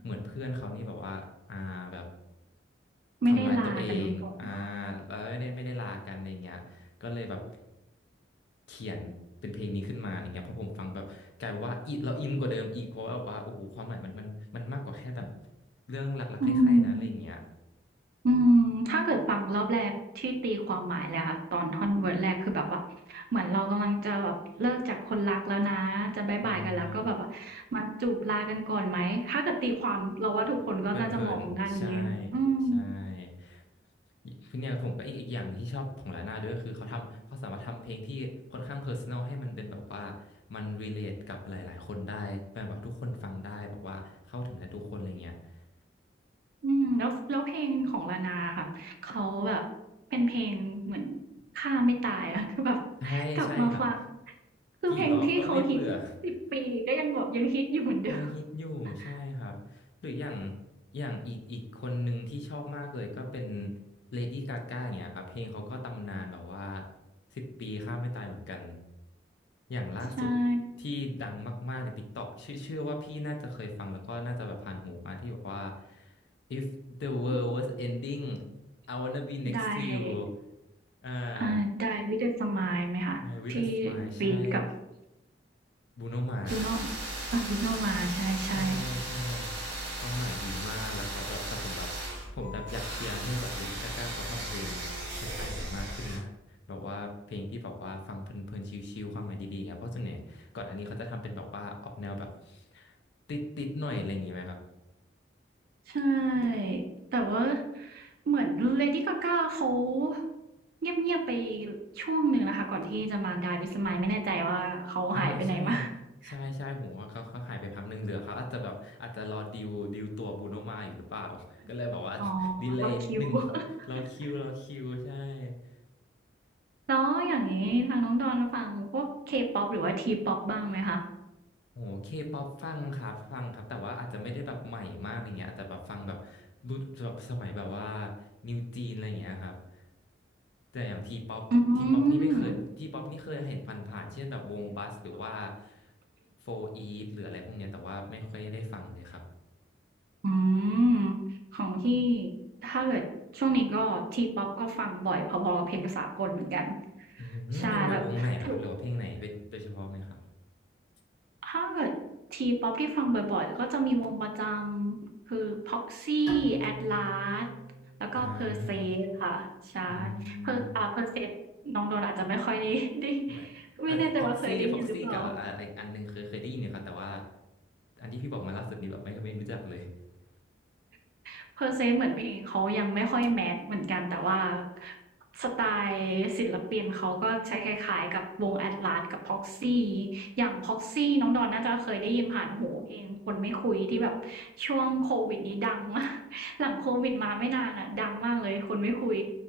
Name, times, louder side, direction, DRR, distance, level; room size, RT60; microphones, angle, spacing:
voice 1, 0.0-2.0 3.3-7.4 8.7-9.2 9.4-15.3 15.9-17.4 26.4-27.1 30.9-32.4 32.7-33.6 34.4-45.3 53.0-53.8 54.9-56.1 58.1-60.6 60.9-63.7 64.1-66.9 67.3-68.8 69.7-70.3 70.8-76.1 76.5-78.4 78.9-80.3 81.0-81.6 83.2-84.6 86.0-86.7 88.4-89.5 90.0-91.9 92.3-96.3 96.7-102.9 103.3-104.6 115.1-115.8 116.2-123.4 123.9-125.5 131.8-138.1 138.4-139.5 140.7-141.4 141.9-145.9 146.4-149.2 157.2-160.3 168.2-168.8 169.9-170.7 173.3-173.4 173.8-177.2 178.0-179.9, left 2 dB, 65° left, 4 dB, 0.4 m, -37 dB
voice 2, 3.2-4.1 16.4-17.1 18.2-22.8 23.1-32.8 46.6-49.6 50.1-51.2 51.5-52.8 53.0-54.0 54.8-55.8 56.2-58.3 59.0-59.1 70.2-70.6 79.4-80.2 81.4-83.2 83.5-83.9 84.2-84.6 86.5-86.8 87.3-88.8 105.9-106.8 107.1-110.3 110.8-115.9 116.2-116.3 122.2-123.9 126.9-131.0 141.5-142.5 150.2-151.2 151.5-152.3 152.6-153.1 153.3-156.7 157.2-158.0 158.4-158.6 161.4-161.9 162.3-165.0 165.3-167.5 168.0-169.5 169.7-171.3 171.6-175.3 181.3-185.0 185.3-199.2, right 2 dB, 55° right, 4 dB, 0.3 m, -29 dB
sound 1, 86.5-96.2, right 1 dB, 75° right, 0.8 m, -37 dB
Bowed string instrument, 166.3-169.5, equal, 20° left, 0.6 m, -43 dB
2.4 x 2.2 x 2.7 m, 0.89 s
head